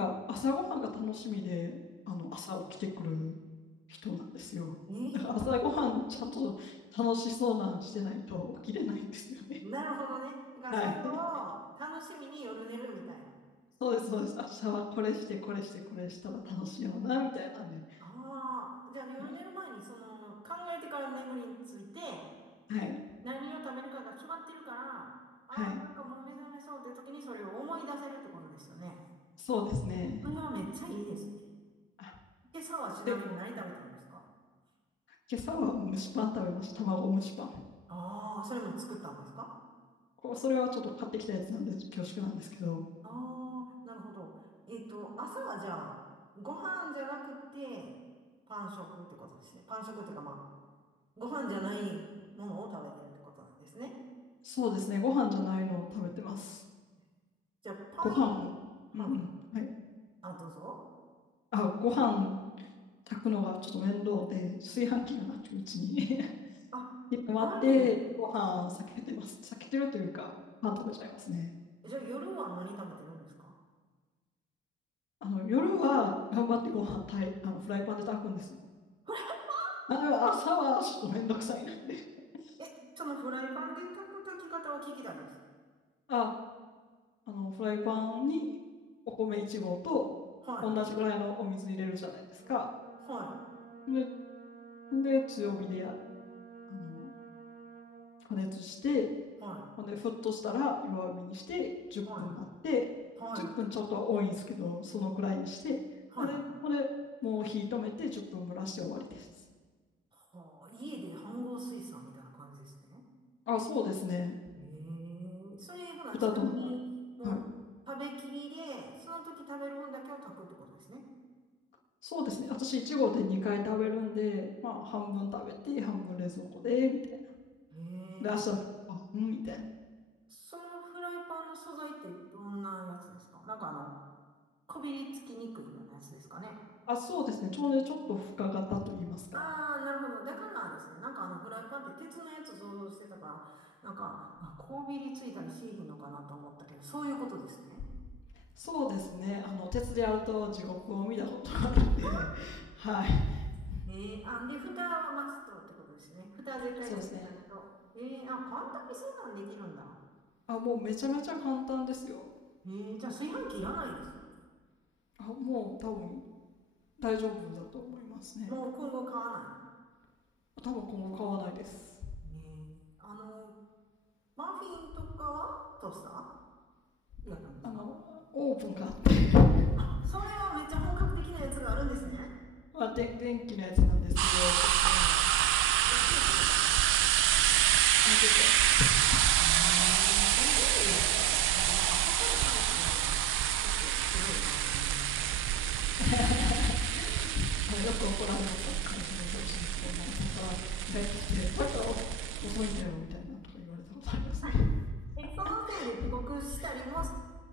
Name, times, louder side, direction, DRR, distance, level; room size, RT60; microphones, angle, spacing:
voice 1, 0.0-1.8 2.1-3.3 3.9-4.8 5.2-9.6 10.7-11.2 13.8-17.8 19.2-19.3 22.7-23.0 25.5-25.8 29.4-30.2 32.0-32.1 33.2-33.3 35.3-37.6 40.2-42.8 54.4-56.6 58.0-58.5 58.9-59.3 59.5-59.7 61.5-62.3 63.1-66.3 67.3-68.8 69.1-70.3 70.6-71.5 75.2-78.5 79.9-82.0 82.4-82.5 86.1-86.3 87.3-88.6 89.1-90.1 90.6-92.7 93.9-94.1 94.9-95.9 96.7-97.1 98.3-99.1 99.8-102.9 103.3-105.8 106.2-106.8 107.2-109.3 113.5-114.4 116.2-116.7 117.2-117.4 122.0-127.0 128.2-128.6 128.9-129.6 136.9-139.2 148.6-153.8 156.9-157.3 160.5-162.3 165.2-166.2 167.0-168.6 170.6-171.8 177.6-179.7 182.7-184.7 188.0-189.3 196.0-204.7 205.7-205.9, left 5 dB, 70° left, 0 dB, 1.8 m, -33 dB
voice 2, 4.9-5.2 9.6-13.3 18.0-22.3 23.2-25.1 25.5-29.0 30.2-31.4 32.5-34.2 37.9-39.5 43.0-46.0 46.4-47.9 48.5-50.4 51.2-52.1 52.3-54.0 57.6-58.4 58.9-59.2 60.2-60.8 66.7-67.0 67.4-67.9 71.8-73.5 79.1-79.8 82.6-85.4 90.5-90.7 93.1-93.4 99.4-99.7 102.1-102.3 103.2-103.5 106.1-106.4 110.2-113.1 114.6-117.4 117.9-121.1 127.7-128.4 130.3-133.9 134.7-136.6 139.3-147.9 152.0-152.3 153.9-159.9 162.6-164.1 168.5-169.5 172.2-173.6 174.4-176.3 177.2-177.8 179.8-182.3 184.8-185.4 185.9-187.7 189.4-193.2 193.6-195.4 204.4-204.6 205.2-207.1, right 2 dB, 25° right, 0 dB, 5.3 m, -41 dB
Brass instrument, 92.4-98.2, right 5 dB, 55° right, 6.5 m, -51 dB
sound 1, 184.2-202.8, right 12 dB, 90° right, 0.6 m, -28 dB
26.0 x 18.0 x 2.7 m, 1.4 s
cardioid pair, 90°, 20 cm